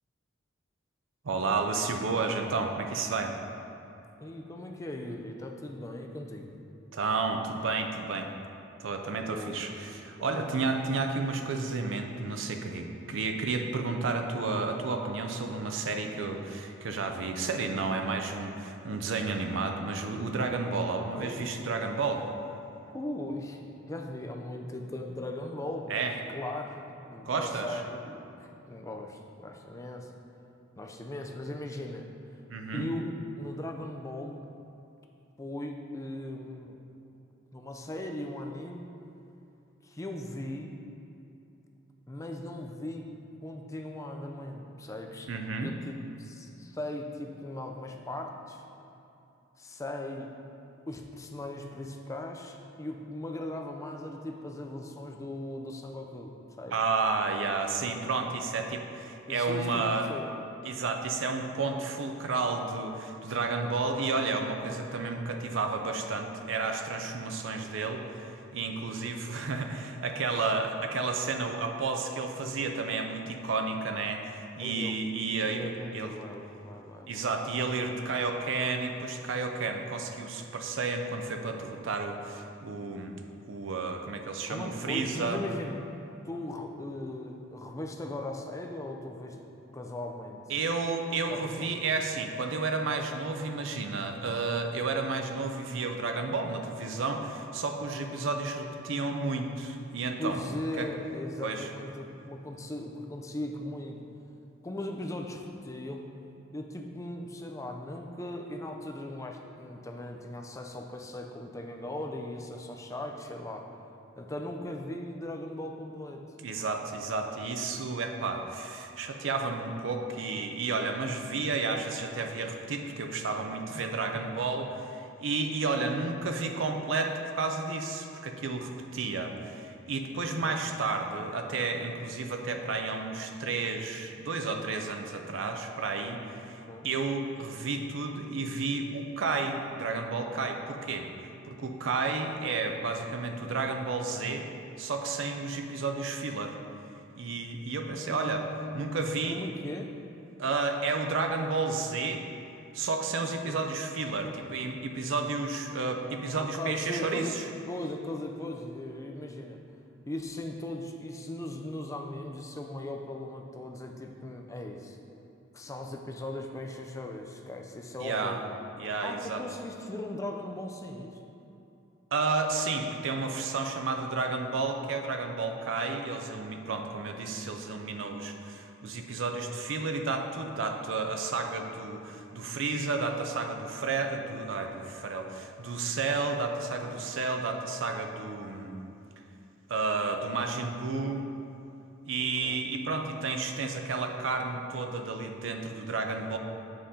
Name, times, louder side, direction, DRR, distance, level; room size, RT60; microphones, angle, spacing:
voice 1, 1.2-3.4 6.9-8.3 8.8-22.3 25.9-26.1 27.2-27.8 32.5-32.9 45.3-45.8 56.7-60.1 60.6-76.1 77.1-83.2 83.5-85.4 90.5-100.4 100.8-100.9 101.4-101.7 116.4-141.1 141.5-144.5 144.8-146.6 147.2-148.5 148.7-149.5 150.4-152.2 152.7-157.4 168.0-168.4 168.8-169.4 172.1-188.8 189.7-191.2 192.1-196.4, right 4 dB, 70° right, 5 dB, 0.5 m, -31 dB
voice 2, 4.2-6.5 9.1-9.6 9.9-10.4 21.2-21.5 22.8-23.6 23.9-30.1 30.8-32.1 32.7-34.5 35.4-36.8 37.5-38.9 39.8-40.8 42.1-43.1 43.4-45.3 45.6-48.6 49.6-50.3 50.9-56.8 59.3-60.3 70.1-70.6 74.6-75.0 75.3-77.3 84.5-85.8 86.2-89.4 89.7-90.4 91.3-91.7 100.2-104.0 104.6-106.2 106.5-113.7 114.2-116.2 123.7-124.4 130.1-130.6 136.4-136.9 147.9-148.7 149.0-149.9 153.4-153.6 156.4-159.6 160.1-165.0 165.5-168.5 169.0-171.2 192.1-192.7, left 1 dB, 15° left, 3 dB, 0.4 m, -39 dB
7.5 x 4.1 x 3.7 m, 2.8 s
head